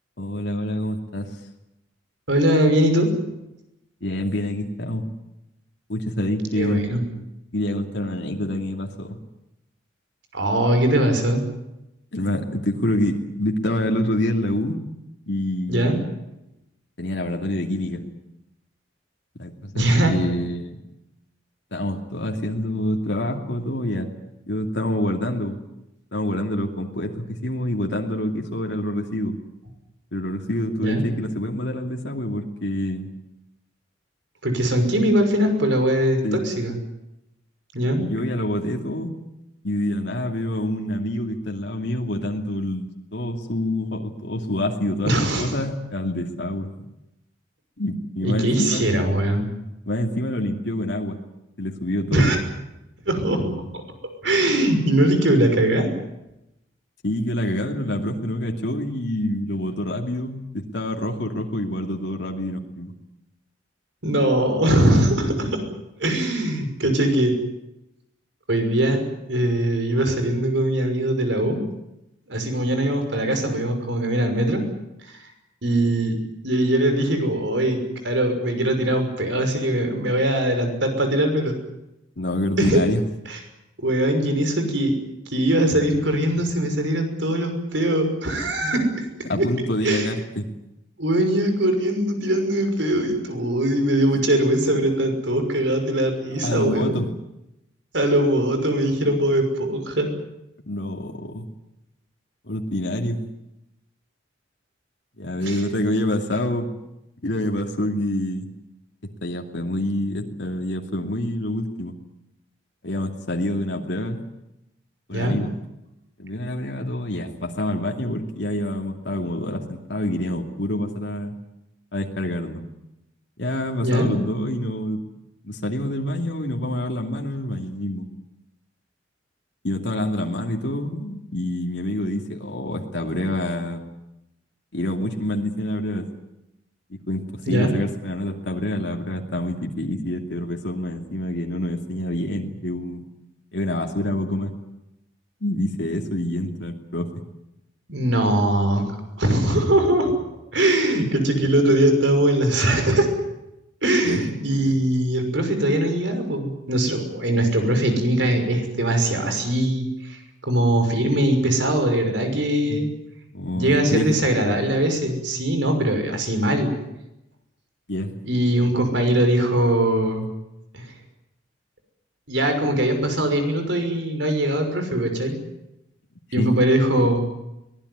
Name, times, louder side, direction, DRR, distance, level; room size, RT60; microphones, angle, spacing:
voice 1, 0.2-1.3 4.0-5.1 5.9-6.9 7.5-9.2 12.1-14.8 15.3-16.0 17.0-18.0 19.4-20.8 21.7-24.1 24.5-25.6 26.1-29.3 30.1-33.1 36.2-36.4 38.0-39.1 39.6-46.9 47.8-48.9 49.9-51.2 51.6-52.3 57.0-62.9 82.2-83.0 89.2-90.4 94.1-94.2 96.3-97.1 100.7-101.5 102.5-103.2 105.2-106.7 107.2-108.5 109.2-111.9 112.8-114.2 115.1-115.5 116.2-121.3 121.9-122.6 123.4-125.0 125.4-128.1 129.6-133.8 134.7-136.1 137.1-143.0 143.5-144.5 145.4-147.1 154.0-154.3 162.6-162.8 163.3-164.1 167.9-168.1 176.4-176.5, left 1 dB, 65° left, 2 dB, 2.6 m, -27 dB
voice 2, 2.3-3.1 6.6-7.0 10.3-11.4 15.7-16.0 19.7-20.1 30.8-31.0 34.4-36.8 37.7-38.0 45.1-45.5 48.2-49.5 52.1-52.4 53.0-53.8 54.2-55.9 64.0-65.6 66.0-67.3 68.5-69.0 69.3-71.6 72.3-74.6 75.1-75.3 75.6-76.2 76.4-81.5 82.6-82.8 83.3-83.4 83.8-84.9 85.3-89.1 89.3-89.5 89.8-90.1 91.0-97.0 97.9-100.1 105.4-105.6 115.1-115.4 123.8-124.1 137.5-137.7 147.9-148.9 149.2-150.1 150.5-153.1 153.8-162.9 163.5-166.7 168.2-170.3 170.7-170.9 172.3-175.4 176.3-177.2, right 1 dB, 75° right, 6 dB, 6.0 m, -21 dB
23.0 x 19.0 x 9.6 m, 0.89 s
head